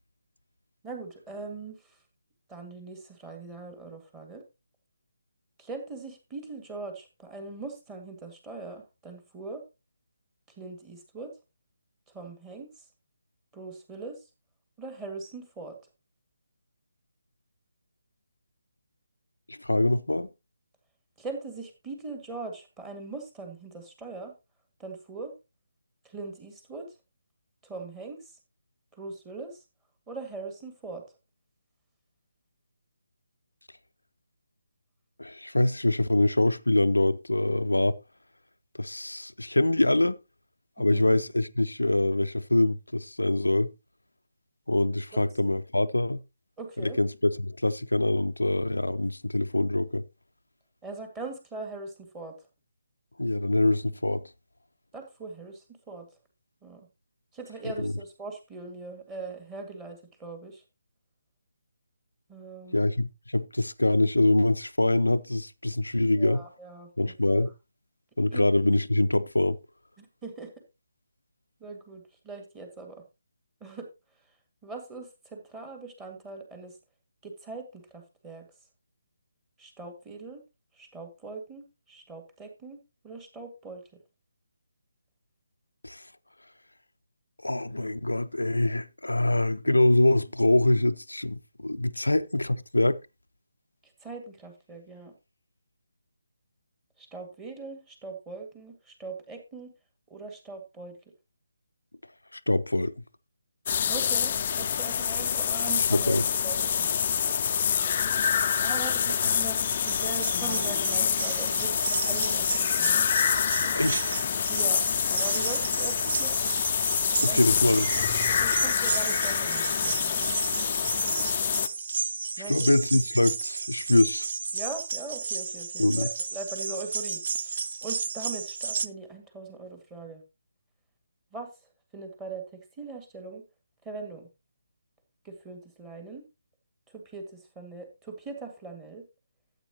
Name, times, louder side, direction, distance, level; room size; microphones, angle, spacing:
voice 1, 0.8-1.9 2.5-4.4 5.6-9.6 10.6-11.3 12.1-12.7 13.5-14.2 14.8-15.8 21.2-24.3 24.8-25.3 26.0-26.9 27.6-28.2 29.0-29.6 30.1-31.0 40.8-41.1 45.1-45.3 46.6-47.0 50.8-52.3 54.9-56.1 56.6-56.9 57.3-60.6 62.3-62.9 66.1-67.4 68.3-68.5 70.0-70.5 71.6-73.0 73.6-73.9 74.6-76.7 77.2-78.5 79.6-80.4 80.8-82.8 83.0-83.8 91.9-92.1 94.0-95.1 97.0-99.7 100.1-101.0 103.9-106.1 106.4-106.9 108.6-113.2 114.5-114.8 115.1-116.5 117.2-117.4 118.4-120.3 122.4-122.7 124.5-130.2 131.3-131.5 131.9-133.4 133.9-134.3 135.2-136.2 136.9-139.0, right 3 dB, 10° right, 2.0 m, -41 dB
voice 2, 19.5-20.3 35.2-38.0 38.8-40.2 40.8-43.7 44.7-46.2 46.8-50.0 53.2-54.2 57.6-57.9 62.7-66.4 67.0-67.5 68.2-69.6 85.8-86.1 87.4-93.0 102.3-102.9 105.9-106.3 113.7-114.1 117.3-117.9 122.4-124.3 125.8-126.1, left 2 dB, 75° left, 0.6 m, -24 dB
sound 1, 103.7-121.7, left 8 dB, 30° left, 0.6 m, -26 dB
sound 2, 109.8-128.9, right 5 dB, 40° right, 0.6 m, -33 dB
13.5 x 8.4 x 2.9 m
figure-of-eight pair, 150°, 0 cm